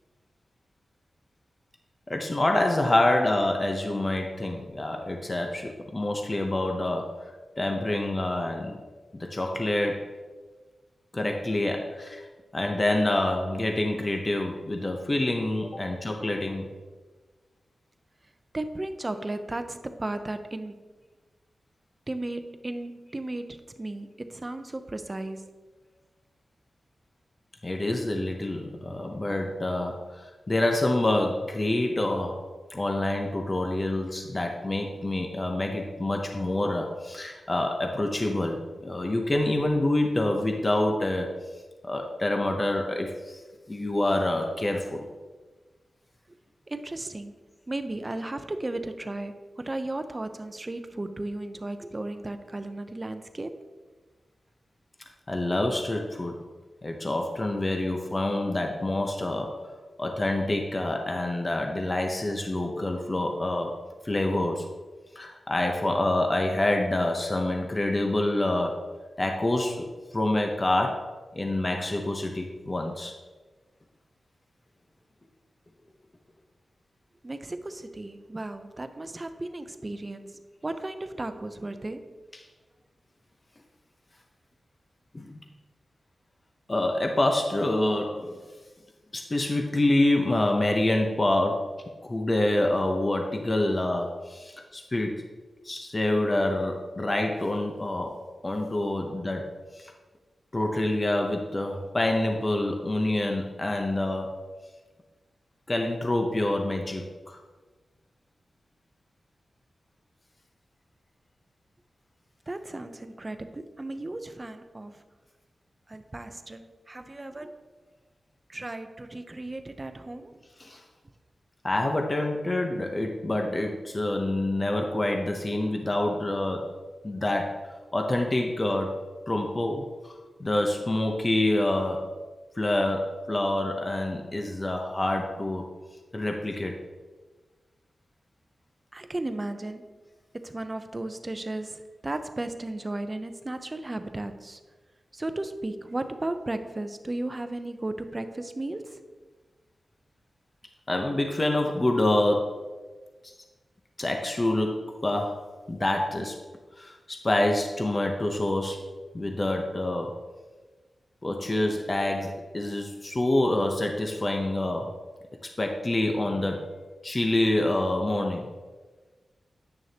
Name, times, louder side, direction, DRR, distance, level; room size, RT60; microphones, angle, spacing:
voice 1, 2.1-7.3 7.6-8.8 9.2-10.1 11.1-12.3 12.5-16.7 27.6-32.4 32.7-41.3 41.8-43.4 43.7-45.1 55.3-56.4 56.8-59.7 60.0-63.8 64.0-64.7 65.2-68.9 69.2-71.1 71.3-73.1 85.1-85.4 86.7-88.4 89.1-95.2 95.6-99.9 100.5-104.4 105.7-107.4 120.6-120.8 121.6-126.8 127.0-127.6 127.9-130.1 130.4-132.1 132.6-135.7 136.1-136.8 150.9-152.6 154.0-156.4 156.8-160.2 161.2-165.0 165.6-166.7 167.0-168.5, left 1 dB, 35° left, 3 dB, 0.8 m, -27 dB
voice 2, 18.5-20.9 22.1-25.5 46.7-47.4 47.7-53.7 77.2-82.1 112.5-115.1 115.9-117.6 118.5-120.4 138.9-139.9 140.3-144.6 145.1-149.0, right 2 dB, 30° right, 9 dB, 0.6 m, -35 dB
9.2 x 6.3 x 2.9 m, 1.3 s
cardioid pair, 55°, 0 cm